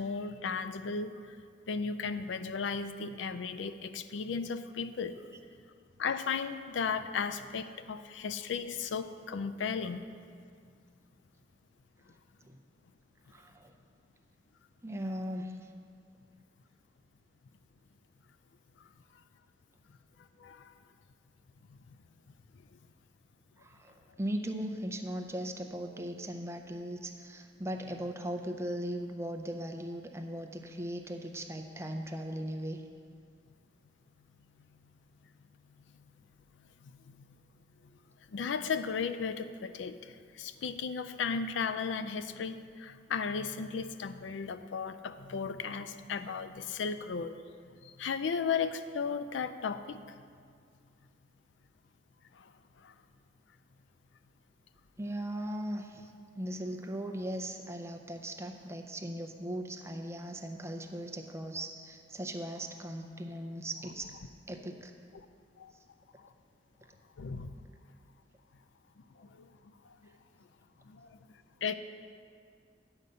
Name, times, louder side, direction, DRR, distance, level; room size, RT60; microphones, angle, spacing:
voice 1, 0.0-1.4 1.7-5.2 6.0-10.0 20.4-20.7 21.7-22.0 36.8-37.3 38.3-47.4 47.8-50.0 52.3-52.5 52.8-52.9 65.6-65.7 67.2-67.5 69.2-69.5 70.9-71.1 71.6-71.7, left 5 dB, 85° left, 11 dB, 0.4 m, -35 dB
voice 2, 13.3-13.7 14.8-15.6 23.6-32.8 55.0-56.1 56.4-64.1 64.5-64.9, right 1 dB, 15° right, 4 dB, 0.6 m, -38 dB
9.8 x 5.2 x 6.7 m, 2.2 s
head